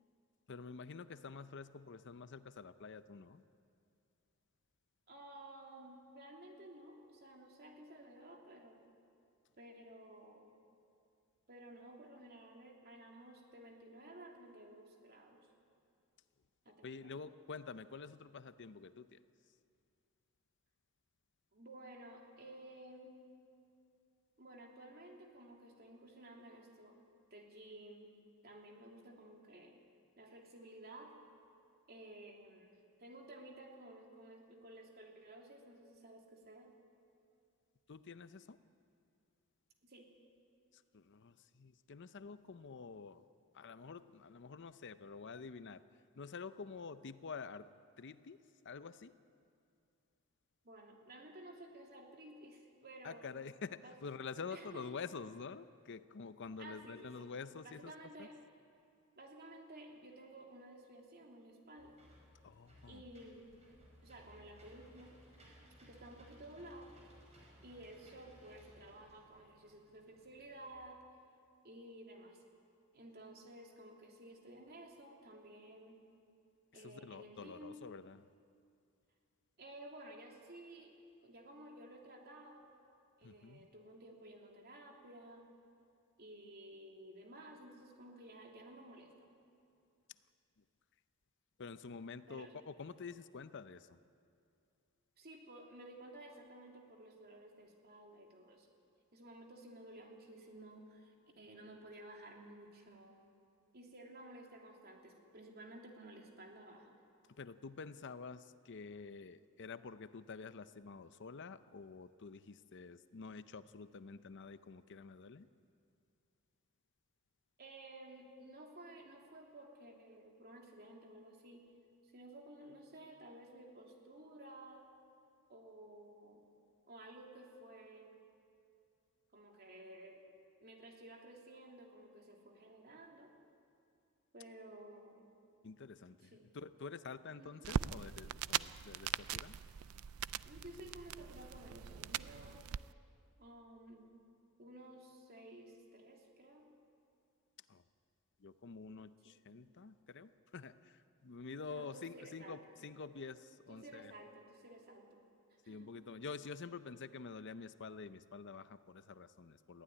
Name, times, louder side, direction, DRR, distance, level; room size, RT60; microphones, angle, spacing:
voice 1, 0.5-3.4 16.8-19.2 37.9-38.6 40.7-43.3 43.5-45.8 46.2-47.7 48.0-49.1 53.0-57.9 58.2-58.3 62.4-63.0 76.7-78.3 83.2-83.7 91.6-94.0 107.4-115.5 135.6-139.6 147.7-147.8 148.4-154.1 155.7-159.8, left 5 dB, 55° left, 13 dB, 0.6 m, -48 dB
voice 2, 5.1-8.8 9.6-10.6 11.5-15.4 16.6-17.1 21.5-23.3 24.4-27.0 27.3-28.1 28.4-29.8 30.2-31.1 31.9-36.7 39.8-40.1 50.6-53.2 53.8-54.0 54.5-54.9 56.6-57.3 57.6-58.4 59.2-62.0 62.9-63.5 64.0-65.1 65.8-66.9 67.6-71.0 71.6-72.4 72.9-76.0 76.7-77.8 79.6-82.6 83.2-85.5 86.2-89.3 92.3-92.5 95.2-98.7 99.1-103.2 103.7-106.9 117.6-121.7 122.1-124.9 125.5-126.4 126.9-128.2 129.3-130.2 130.6-133.3 134.3-135.3 136.2-136.5 137.3-137.7 140.4-142.6 143.4-144.2 144.6-146.7 149.2-149.3 151.7-152.6 153.7-155.2 155.6-156.0, right 1 dB, 45° right, 1 dB, 2.9 m, -54 dB
Engine / Mechanisms, 61.8-70.7, equal, 30° right, 5.5 m, -62 dB
sound 1, 137.6-142.8, right 8 dB, 75° right, 0.4 m, -41 dB
21.5 x 15.5 x 9.7 m, 2.5 s
head